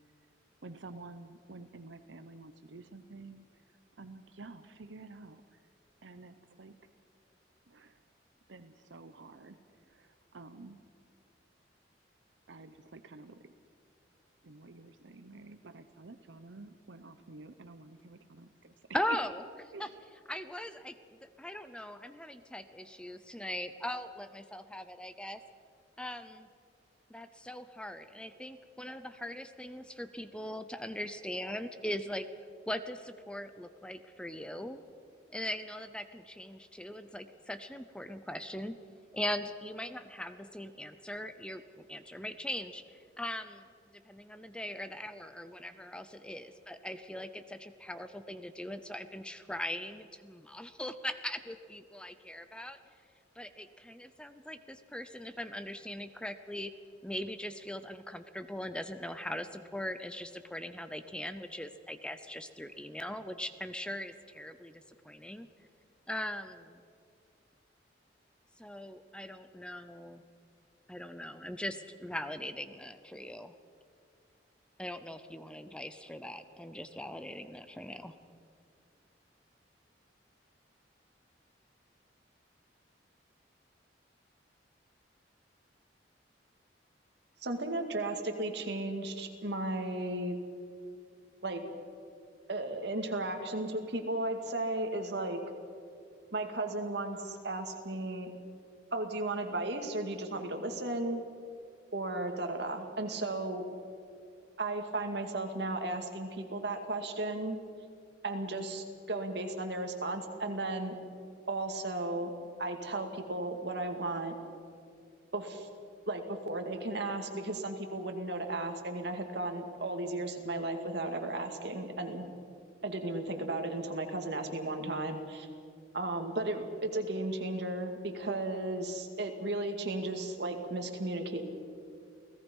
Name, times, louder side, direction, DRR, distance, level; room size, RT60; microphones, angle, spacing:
voice 1, 0.6-3.5 4.0-5.6 6.0-6.8 7.7-8.0 8.5-9.6 9.9-10.8 12.5-13.5 14.4-18.7 19.7-20.0, right 3 dB, 85° right, 10 dB, 0.8 m, -50 dB
voice 2, 18.9-19.4 19.8-19.9 20.3-25.4 26.0-26.5 27.1-32.3 32.7-34.8 35.3-38.8 39.1-43.7 43.9-52.8 53.4-56.7 57.0-65.5 66.1-66.8 68.6-70.2 70.9-73.5 74.8-78.2, left 1 dB, 5° left, 11 dB, 0.7 m, -40 dB
voice 3, 87.4-90.4 91.4-91.6 92.5-95.4 96.3-98.3 98.9-101.2 101.9-103.7 104.6-107.6 108.2-110.9 111.5-112.3 112.6-114.3 115.3-115.7 116.1-122.3 122.8-125.5 125.9-131.4, right 2 dB, 65° right, 4 dB, 2.3 m, -35 dB
29.0 x 17.5 x 5.5 m, 2.3 s
head